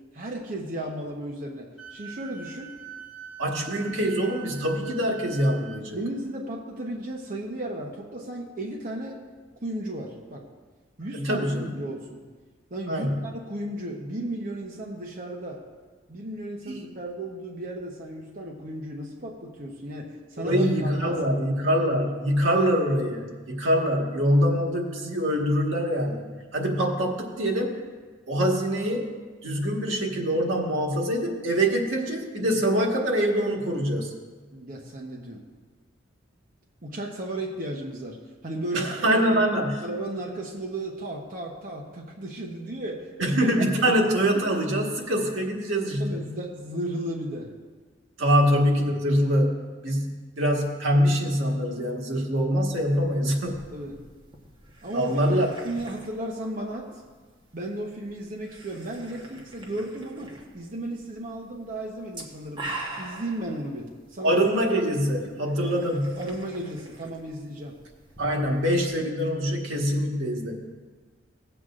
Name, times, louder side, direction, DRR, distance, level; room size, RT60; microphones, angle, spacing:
voice 1, 0.1-2.7 3.5-3.8 5.9-9.2 9.6-10.4 11.0-12.2 12.7-15.6 16.1-21.1 34.5-35.4 36.8-39.2 39.8-43.4 43.8-44.0 46.0-47.5 48.2-48.4 53.7-53.9 54.8-55.1 55.6-57.0 57.5-62.7 63.0-64.4 65.4-65.5 66.2-67.7, right 1 dB, 45° right, -1 dB, 0.9 m, -34 dB
Wind instrument woodwind instrument, 1.8-5.8, right 8 dB, 80° left, 1.0 m, -43 dB
voice 2, 3.4-6.0 11.1-11.8 12.9-13.2 16.7-16.8 20.4-27.8 28.3-29.1 29.4-34.1 38.7-39.8 43.2-46.2 48.2-53.6 54.9-55.5 64.2-66.2 68.2-70.6, equal, 75° right, -1 dB, 1.5 m, -24 dB
sound 1, 52.7-69.0, right 2 dB, 25° right, 1.1 m, -45 dB
17.0 x 7.9 x 2.5 m, 1.4 s
head